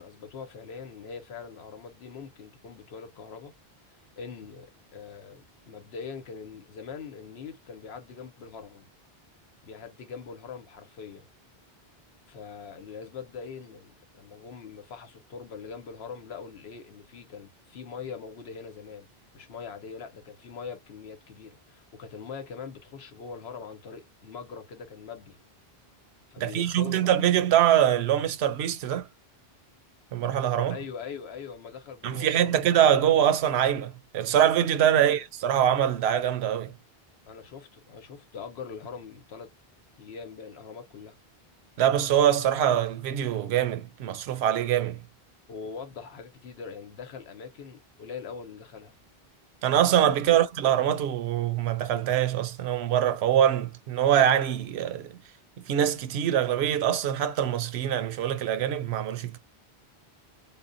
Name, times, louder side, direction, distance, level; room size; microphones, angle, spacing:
voice 1, 0.0-3.5 4.2-8.9 9.6-11.3 12.3-19.1 19.3-25.4 26.3-27.1 30.7-32.8 34.9-35.2 37.3-39.5 40.0-41.2 45.5-48.9 50.2-50.4, left 6 dB, 85° left, 1.0 m, -42 dB
voice 2, 26.4-29.1 30.1-30.8 32.0-36.7 41.8-45.0 49.6-55.2 55.6-59.4, right 10 dB, 90° right, 0.8 m, -24 dB
2.1 x 2.0 x 3.7 m
omnidirectional pair, 1.0 m